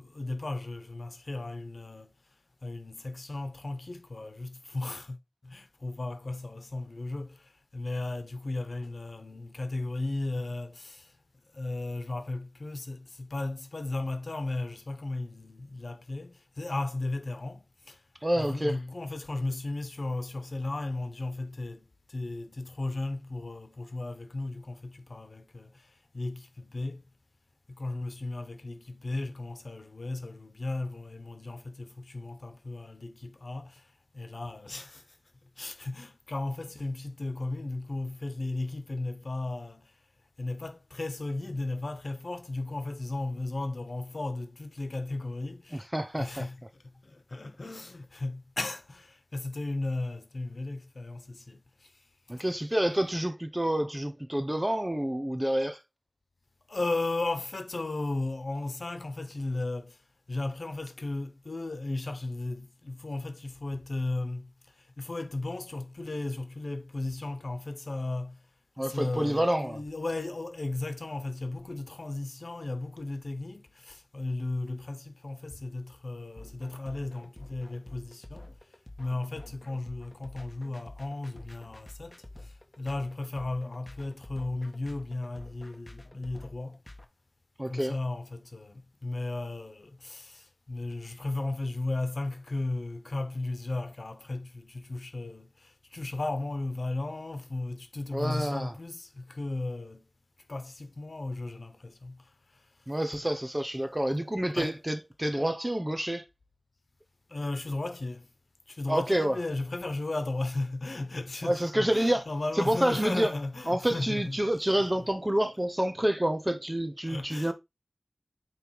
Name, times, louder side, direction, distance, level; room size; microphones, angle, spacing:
voice 1, 0.0-2.1 2.6-5.2 5.4-11.1 11.5-18.0 18.3-25.9 26.1-27.0 27.7-33.8 34.1-35.0 35.6-39.9 40.4-45.9 46.2-46.6 47.0-51.9 56.7-60.0 60.3-64.5 65.0-68.4 68.8-78.5 79.0-86.8 87.7-100.0 100.5-102.2 104.5-104.8 107.3-108.3 108.7-115.1 117.0-117.5, left 2 dB, 85° left, 1.1 m, -35 dB
voice 2, 18.2-18.8 45.7-46.4 52.3-55.8 68.8-69.8 87.6-88.0 98.1-98.7 102.9-106.3 108.9-109.4 111.4-112.3 112.5-113.3 113.7-117.5, right 1 dB, 25° right, 0.9 m, -28 dB
sound 1, 76.4-87.1, left 1 dB, 15° left, 1.5 m, -48 dB
8.8 x 3.4 x 4.7 m
wide cardioid pair, 50°, 0 cm